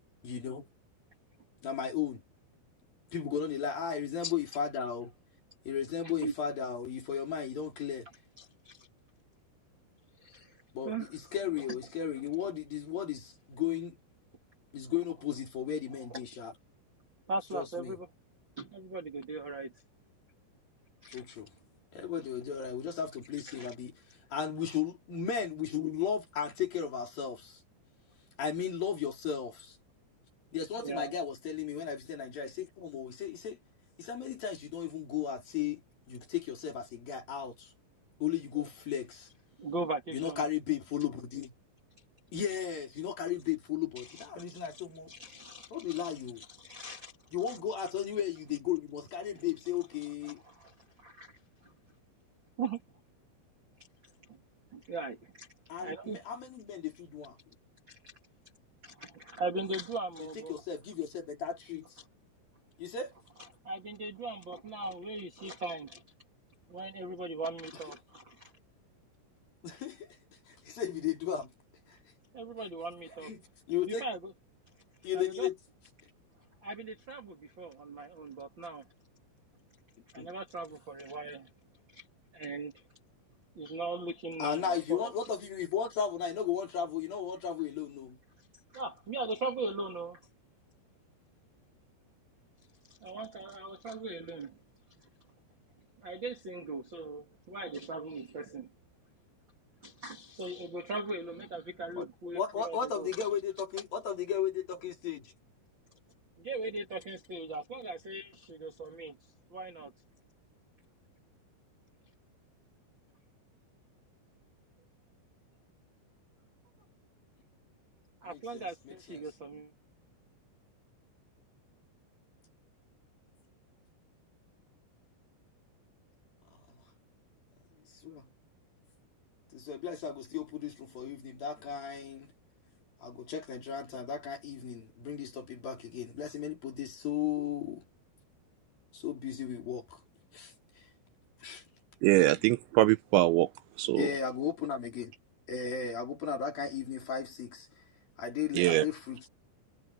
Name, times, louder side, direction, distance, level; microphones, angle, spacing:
voice 1, 0.2-0.7 1.6-2.2 3.1-5.1 5.7-8.1 10.8-14.0 14.7-16.5 17.5-18.0 21.1-21.5 21.9-23.9 24.3-27.6 28.4-29.8 30.5-33.6 34.0-35.8 36.1-37.7 38.2-39.3 40.1-41.5 42.3-45.1 45.7-46.4 47.3-50.4 55.7-57.4 60.5-61.9 62.8-63.1 69.6-70.1 70.5-71.5 71.9-72.0 73.2-73.4 73.7-74.1 75.0-75.6 80.2-80.3 84.4-88.2 102.0-102.1 102.4-105.3 118.3-119.2 128.0-128.3 129.5-132.3 133.0-137.8 138.9-140.0 140.3-140.5 141.4-141.6 144.0-145.1 145.5-147.7 148.2-149.3, left 8 dB, 50° left, 5.3 m, -35 dB
voice 2, 6.0-6.3 8.4-8.9 10.2-10.6 10.8-11.1 16.1-16.2 17.3-18.1 18.6-19.7 21.0-21.2 23.4-23.7 30.8-31.1 39.6-40.4 43.9-44.2 44.5-47.1 47.5-47.6 50.2-51.7 52.6-52.8 54.3-54.4 54.7-55.5 55.8-56.2 57.9-58.1 58.8-60.6 63.6-66.0 66.7-68.5 72.3-73.3 73.8-74.3 75.1-75.5 76.6-78.8 80.1-81.5 81.9-82.0 82.3-82.8 83.5-85.1 88.7-90.2 93.0-94.6 96.0-98.7 99.8-103.3 106.4-109.2 109.5-109.9 118.2-119.7, right 2 dB, 45° right, 1.6 m, -39 dB
voice 3, 142.0-143.5 143.8-144.1 148.5-148.9, right 17 dB, 80° right, 2.8 m, -23 dB
omnidirectional pair, 5.7 m